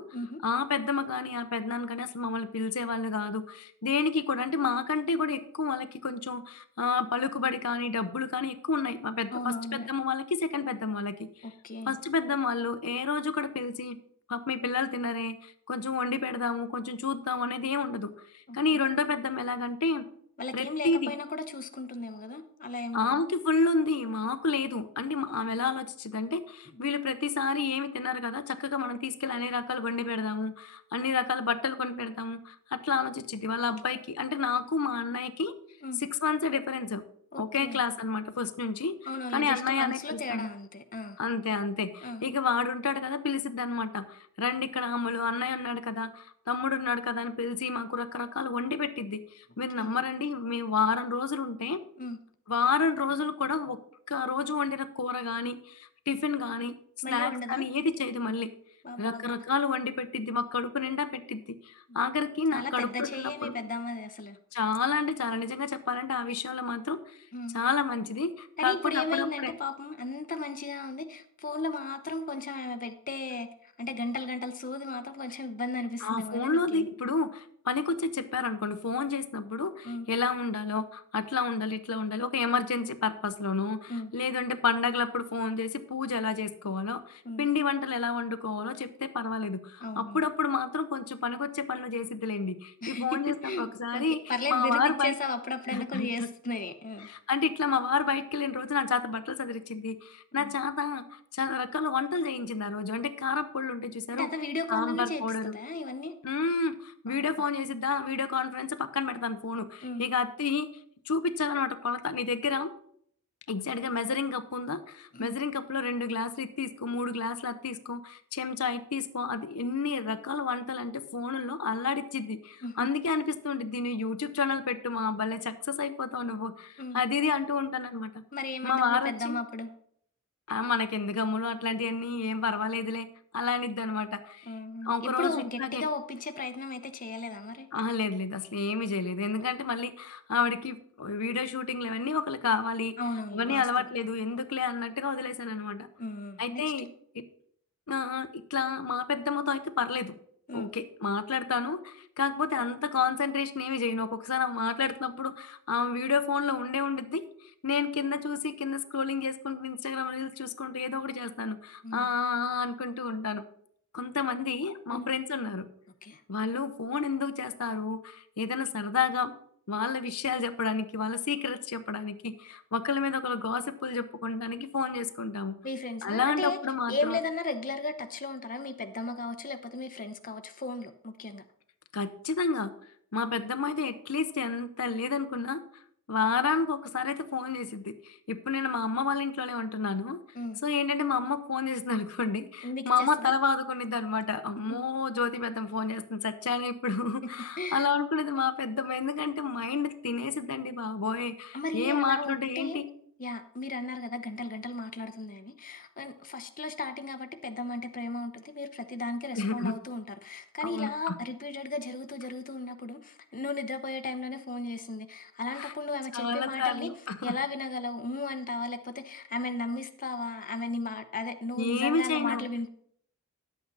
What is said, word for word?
హుహు. ఆ పెద్దమ్మ కానీ, ఆ పెదనాన్న కానీ అసలు మమ్మల్ని పిలిచేవాళ్ళు గాదు. దేనికి కూడా అంటే మాకంటే కూడా ఎక్కువ వాళ్ళకి కొంచెం ఆహ్, పలుకుబడి కానీ, డబ్బులు కానీ ఎక్కువున్నాయి. మా పెద్ద ఫస్ట్ అవునవునులే. పెద్దమ్మ వాళ్ళకి, సెకండ్ పెద్దమ్మ వాళ్ళకి. ఓకే. ఫస్ట్ పెద్దమ్మ వాళ్ళు ఏ రోజు కూడా పిలిచి, పాపం మీ పిల్లలు తినరే, కొంచెం వండి పెడదాము, కొంచెం చూద్దాం అనేది ఏం ఉండదు. కానీ ఈ ఓకే. రెండో పెద్దమ్మ ఎలాగంటే వాళ్ళకేం ప్రతీది లేకపోయినా కూడా చూసుకుంటుందేమో గదా! అలా ఏం లేదా? ఆమెకి ఫుల్లుంది. మాకు లేదు. అంటే మ ఆమె ఎలా ఆలోచించిద్దంటే, వీళ్ళు ప్రతిసారి ఏమి తినరు కదా! చక్కగా మనం తీసుకెళ్ళి అన్ని రకాలు వండి పెడదాము. అన్ని రకాల బట్టలు కొని పెడతాము. అట్లా ఆలోచించిద్ది. వాళ్ళ అబ్బాయికి అంటే నాకు, మా అన్నయ్యకి హ్మ్. ఆరు మంత్సే డిఫరెన్స్. ఒకే ఓకే. క్లాస్ అనమాట ఫస్ట్ నుంచి. అవునవునులే. కానీ జస్ట్ అన్నయ్య అనే మంత్స్‌లో తేడా పిలుస్తాము. అంతే. ఆ! అంతే. అంతే. ఆ! ఇక వాడుంటాడు కదా! పిలిసిద్దనమాట. రండిక్కడ అమ్ములు, అన్నయ్య ఉన్నాడు కదా! తమ్ముడున్నాడు కదా! అని పిలిచి మాకు రకరకాలు వండి పెట్టిద్ది. మీరు ఓకే. నమ్మరండి మేము వారం రోజులుంటే హ్మ్. వారం రోజులు కూడా ఒక్క రోజు వండిన కూర గానీ, టిఫిన్ గానీ, మళ్ళీ స్నాక్స్ వండదా? కానీ ఏది చేయదు మళ్ళీ. అబ్బబ్బా! రకరకాలు వండి పెట్టిద్ది. మాకు కడుపు నిండా పెట్టిద్ది. ఆఖరికి నాకు చాలా పెద్ద చెయ్యే మీ కడుపులోటున్నప్పుడు పెద్దమ్మది అసలు. చాలా అంటే చాలా నిజంగా చెప్పాలంటే ఆ విషయంలో మాత్రం హ్మ్. చాలా మంచిది. కానీ కాకపోతే ఇప్పుడేమైందంటే అప్పుడప్పుడే పాపం అంత మంచిగా ఉంది. ఫోన్‌లో మాత్రం కొంచెం ఆమె పెట్టే అంటే గంటలు గంటలు సోది మాత్రం కొంచెం ఆ ఇబ్బందనిపిస్తుందేమో గదా ఫోన్‌లోది నీకి? ఇప్పుడు పనికొచ్చేది చెప్పారనుకోండి, ఫోన్ చేసినప్పుడు హ్మ్. ఎలా ఉండాలో, అట్లా ఉండాలి, ఇట్లా ఉండాలి. ఒక ఎమర్జెన్సీ పర్పస్‌లోనో, హ్మ్. లేదంటే పండగలప్పుడు ఫోన్ చేసి పూజ ఎలా చేసుకోవాలో, హ్మ్. పిండి వంటలు ఎలా వండుకోవాలో చెప్తే పర్వాలేదు. అవునవును. అప్పుడప్పుడు మాత్రం కొంచెం పనికొచ్చే పనులు చేసిద్దిలెండి. ఈ ఫోన్ చేసినప్పుడు ఒకసారి ఓకే. మా పర్లేదు వారు బయట బిరుదిచ్చేసావు అప్పుడప్పుడైనా కొన్ని జేస్తుందని. హ్మ్. అంటే ఇట్లా మా వారు బయటికెళ్ళిన రోజు నా చేత బట్టలు సదిరిచ్చింది. నా హ్మ్. చేత చాలా రకాల వంటలు చేయించింది ఆ రోజు. అంటే కారప్పొడులుంటాయి అంటే చూసారు? అంతా వీడియో కాల్‌లోనే సాంబార్ పౌడరు చేపిస్తదా ఇవన్నీ? హ్మ్. వీడియో అబ్బా! ఫోన్ చేసిద్దా, వీడియో కాన్ఫరెన్స్ పక్కన పెడతాను ఫోను. హ్మ్. ఇక అత్తి చూపిచ్చాలనమాట కొలత. నీ దగ్గర ఎగ్జాక్ట్‌గా మెజరింగ్ కప్ ఉందా? హ్మ్. మెజరింగ్ కప్‌లో రెండు గ్లాసులు ఇది తీసుకో, మూడు గ్లాసులు అది తీసుకో, చెంచా ఇది తీసుకో. అది ఎన్ని రకాల వంటలంటే ఫోనుల్లో అల్లాడిచ్చిద్ది. హుహు. అందుకే అనిపిస్తూ ఉండిద్ది, "నువ్వు యూట్యూబ్ ఛానెల్ పెట్టుమా భలే సక్సెస్ అయిపోతావు నువ్వు." హ్మ్. అది ఇది అంటూ ఉంటాననమాట. మరి మా ఏమంటది మీ వారొచ్చి పెద్దమ్మ అప్పుడు? ఆ! మనకెందుకమ్ములు అట్లాంటియన్నీ ఏం పర్వాలేదులే అలా అనిద్దనమాట. హుహు. ఎప్పుడు ఒకరోజు ఇట్లాగే గట్టిగా ఒప్పించే ప్రయత్నం అయితే చేయలేదా మరి? అహా! లేదు లేదు. అసలేమి చేయలేదు. ఎందుకంటే మళ్ళీ ఆవిడకి వీడియో షూటింగ్‌లు ఇవన్నీ ఒకళ్ళు కావాలి. అవునవునులే. అవన్నీ వాస్తవం. అలవాటు లేదు. ఎందుకులే అన్నట్టుగా వదిలేసాననమాట. హ్మ్. అయితే నెక్స్ట్? ఇట్ ఆ! ఆ! ఇట్లా మా పెద్దమ్మతో అయితే పర్లేదు. హ్మ్. ఓకే. మాట్లాడతాను. కాకపోతే అంత కాన్సంట్రేషన్ ఏమి చేయను. ఒక్కొక్కసారి ఆమె మాట్లాడుతున్నప్పుడు ఆమె వీడియో ఫోన్‌లో ఉండే ఉండిద్ది. నేను కింద చూసి కింద స్క్రోలింగ్ చేసుకుంటూ ఇన్‌స్టాగ్రామ్ రీల్స్ చూసుకుంటూ ఏదో ఒకటి చేస్తాను. ఆ! హ్మ్. ఆ! ఆ! అనుకుంటూ ఉంటాను. కొంతమంది మా హ్మ్. ఫ్రెండ్స్ ఉన్నారు. ఓకే. వాళ్ళు ఫోన్ ఎందుకు చేస్తారు? ఏదైనా సరదాగా వాళ్ళ విషయాలు చెప్పడానికి, వాళ్ళ సీక్రెట్స్ చెప్పడానికి, ఒకళ్ళ మీద ఒకళ్ళు గాసిప్పులు చెప్పుకోవడానికి ఫోన్ చేసుకుంటాము. మీ ఫ్రెండ్సా? అంటే అలాంటప్పుడు ఏం మాత్రం లేదన్నా రెగ్యులర్‌గా టచ్‌లో ఉంటారా? మీ పెద్దమ్మ కావచ్చు, లేకపోతే మీ ఫ్రెండ్స్ కావచ్చు ఫోన్‌లో ముఖ్యంగా? ఖచ్చితంగా మా పెద్దమ్మాయితో అట్‌లీస్ట్ ఎంత లేదనుకున్నా వారానికి ఒకసారైతే ఫోన్ చేసిద్ది. ఇప్పుడు నేను మా అమ్మ వాళ్ళ ఇంట్లోనే ఉంటున్నాను. హ్మ్. సో, ఏంటంటే మా అమ్మకు ఫోన్ చేసిందనుకోండి, మా అమ్మ మీకిచ్చేస్తదా? తల బాదుకునిద్దనమాట. అమ్మో! జ్యోతి పెద్దమ్మ ఫోన్ చేస్తుంది సచ్చానే ఇప్పుడు. అలా అనుకునేది మా పెద్దమ్మ. ఎందుకంటే మైండ్ తినేసిద్దండి బాబోయ్! మరి ఏం అలా మాటలుంటాయి ఉంటే ఏంటి యాహ్! మీరన్నారు గదా! గంటలు గంటలు మాట్లాడుతుంది అని. ఆహ్, ఫస్ట్‌లో స్టార్టింగ్ కాబట్టి పెద్దమ్మ అంటే ప్రేమ ఉంటుంది. మీరు ప్రతి దానికి రెస్పాండ్ అవుతూ ఉంటారు. కానీ అవును. ఇలా రిపీటెడ్‌గా జరుగుతూ జరుగుతూ ఉన్నప్పుడు నువ్వు నిద్రపోయే టైంలోనే ఫోన్ చేసింది. అలాంటప్పుడు నువ్వు ఆమె చెప్పే చాలా మాటల్ని సార్లు. ఎలా వినగలవు? హ్మ్ అంటావా? లేకపోతే ఆమెని నమ్మిస్తావా? ఆమె నీ మా అదే నువ్వు ఏమి నిజంగా ఆమె చేయను. మాటలు విన్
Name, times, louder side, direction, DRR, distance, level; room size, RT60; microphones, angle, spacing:
voice 1, 0.4-11.3 11.9-14.0 14.3-18.1 18.5-20.0 20.5-21.1 22.9-35.5 36.2-37.0 37.4-38.9 39.3-40.5 41.2-51.8 52.5-53.8 54.1-56.7 57.1-58.5 59.0-61.4 61.7-63.6 64.5-67.0 67.5-69.5 76.0-94.2 94.5-95.1 95.7-96.3 97.0-104.3 104.7-105.5 106.2-110.7 111.1-112.7 113.5-128.2 128.6-129.4 130.5-133.1 133.3-134.5 134.8-135.9 137.7-142.9 143.3-145.9 146.4-146.9 147.1-147.2 147.9-150.1 150.5-157.2 157.6-163.4 163.9-165.7 166.3-169.3 169.7-175.5 176.0-177.2 181.9-182.7 183.1-185.6 186.1-190.2 190.6-202.9 209.3-209.7 210.6-211.1 215.6-215.7 216.1-217.4 221.6-222.4, left 5 dB, 90° left, 10 dB, 0.8 m, -30 dB
voice 2, 9.3-9.9 11.4-11.9 18.5-18.6 20.4-23.2 26.7-26.8 35.8-36.0 37.3-37.8 39.1-41.2 42.0-42.2 49.8-50.0 52.0-52.2 57.0-57.7 58.8-59.4 61.9-62.0 62.5-64.4 67.3-67.6 68.6-76.9 79.8-80.1 83.9-84.1 87.2-87.5 89.8-90.2 92.8-97.1 100.4-100.5 104.1-105.2 105.5-106.1 107.1-107.3 109.8-110.0 115.1-115.3 122.6-122.9 126.8-127.0 128.3-129.7 134.5-137.7 143.0-143.6 146.0-146.9 150.5-150.8 161.8-162.1 164.9-165.1 166.0-166.2 175.6-176.6 176.9-181.4 190.3-190.6 192.6-193.3 194.7-194.8 197.6-197.8 201.5-202.8 203.2-216.9 217.2-222.7, left 3 dB, 40° left, 8 dB, 0.9 m, -35 dB
11.0 x 8.1 x 4.1 m, 0.64 s
head